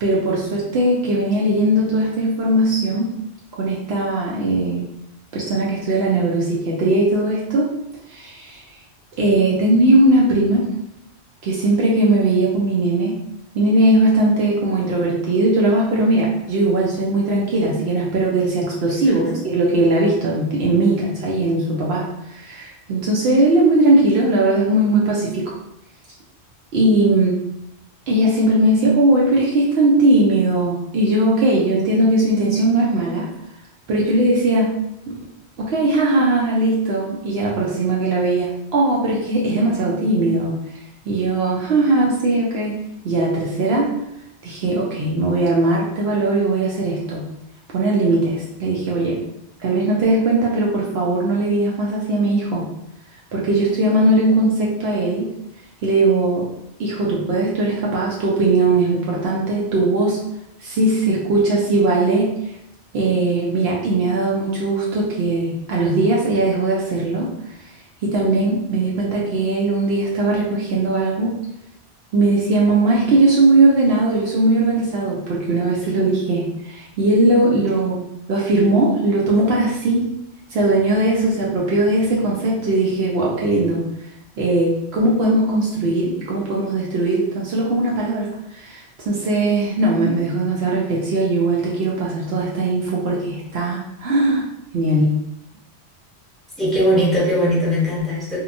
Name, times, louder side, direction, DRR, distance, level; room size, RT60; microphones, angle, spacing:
voice 1, 0.0-3.1 3.6-4.9 5.3-7.7 8.1-8.6 9.2-10.7 11.4-13.2 13.5-25.5 26.7-27.4 28.1-33.3 33.9-34.8 35.1-35.2 35.6-40.6 41.1-42.8 43.0-44.0 44.4-47.2 47.7-49.2 49.6-52.7 53.3-55.3 55.8-56.5 56.8-60.2 60.6-62.4 62.9-67.3 68.0-71.4 72.1-80.1 80.5-83.9 84.4-94.5 94.7-95.1, right 2 dB, 70° right, -4 dB, 0.8 m, -19 dB
voice 2, 19.0-19.4 41.8-41.9 75.8-76.1 96.6-98.4, equal, ahead, -8 dB, 0.9 m, -20 dB
2.8 x 2.2 x 2.5 m, 0.81 s
omnidirectional pair, 1.2 m